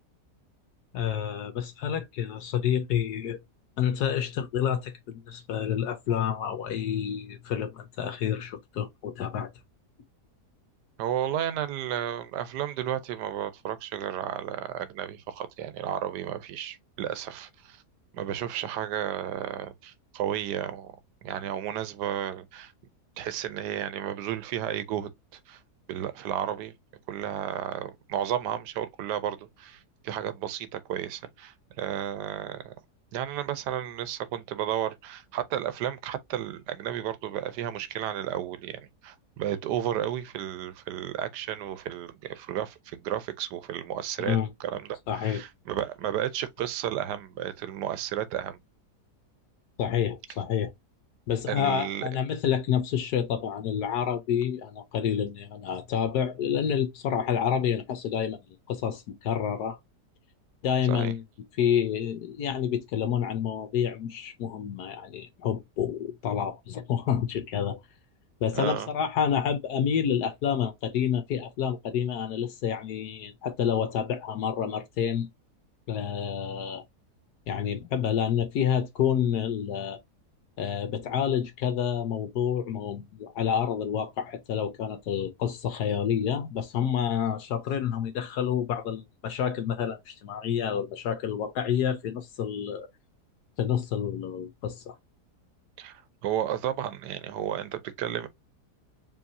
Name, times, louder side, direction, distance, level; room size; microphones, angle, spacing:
voice 1, 0.9-3.4 3.8-9.5 44.2-44.5 45.1-45.4 49.8-50.7 51.3-59.8 60.6-61.2 61.6-67.8 68.4-75.3 75.9-76.8 77.5-80.0 80.6-92.9 93.6-94.9, left 8 dB, 75° left, 1.3 m, -28 dB
voice 2, 11.0-17.8 18.1-20.9 21.2-22.7 23.2-25.1 25.5-25.6 25.9-26.7 27.1-32.7 33.1-48.6 51.5-52.1 60.9-61.1 68.5-68.9 95.8-98.3, right 10 dB, 85° right, 1.2 m, -33 dB
4.7 x 3.1 x 2.6 m
omnidirectional pair, 1.8 m